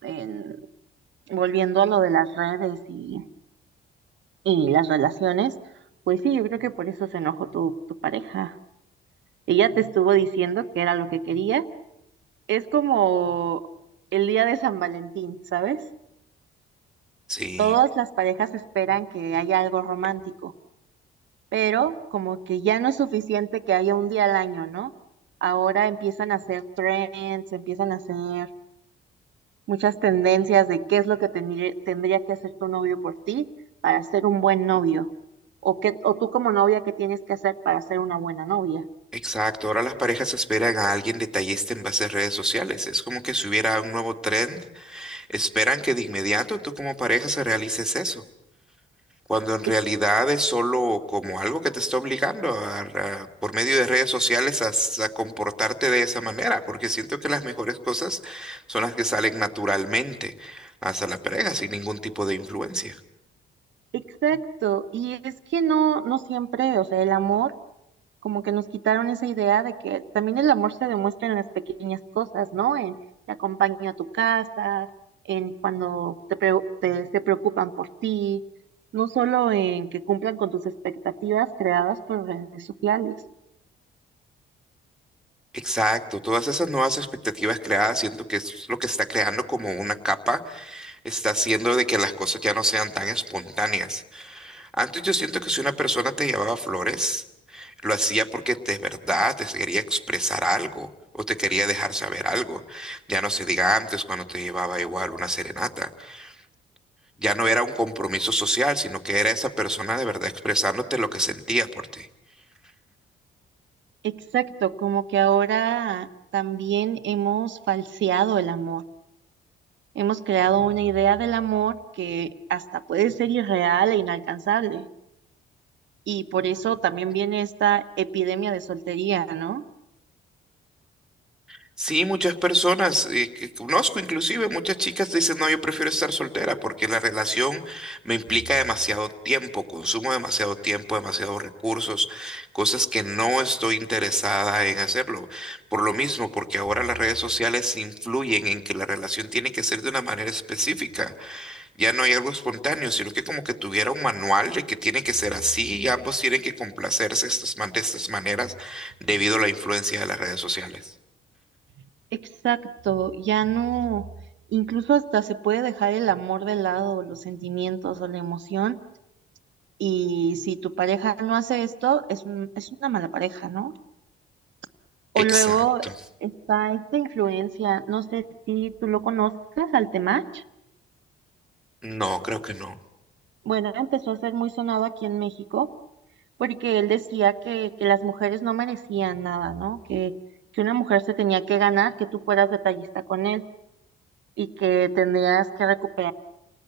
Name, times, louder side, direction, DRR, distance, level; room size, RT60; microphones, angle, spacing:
voice 1, 0.0-0.6 1.3-3.2 4.4-5.5 6.1-8.6 9.5-11.7 12.5-13.7 14.1-15.8 17.6-20.5 21.5-24.9 25.4-28.5 29.7-33.4 33.8-35.1 35.6-38.9 63.9-67.5 68.2-72.9 73.3-74.9 75.3-78.4 78.9-83.1 114.0-116.1 116.3-118.8 119.9-124.9 126.1-129.6 162.1-164.0 164.5-168.8 169.8-173.7 175.1-175.8 176.2-180.4 183.4-185.7 186.4-190.2 190.5-193.5 194.4-196.1, right 10 dB, 65° right, 11 dB, 1.3 m, -24 dB
voice 2, 17.3-17.7 39.2-48.2 49.3-63.0 85.5-100.9 101.1-106.3 107.2-112.1 131.5-160.9 175.2-175.6 175.8-175.9 181.8-182.7, right 1 dB, 5° right, 3 dB, 2.5 m, -26 dB
28.5 x 19.0 x 9.4 m, 0.89 s
cardioid pair, 90°, 20 cm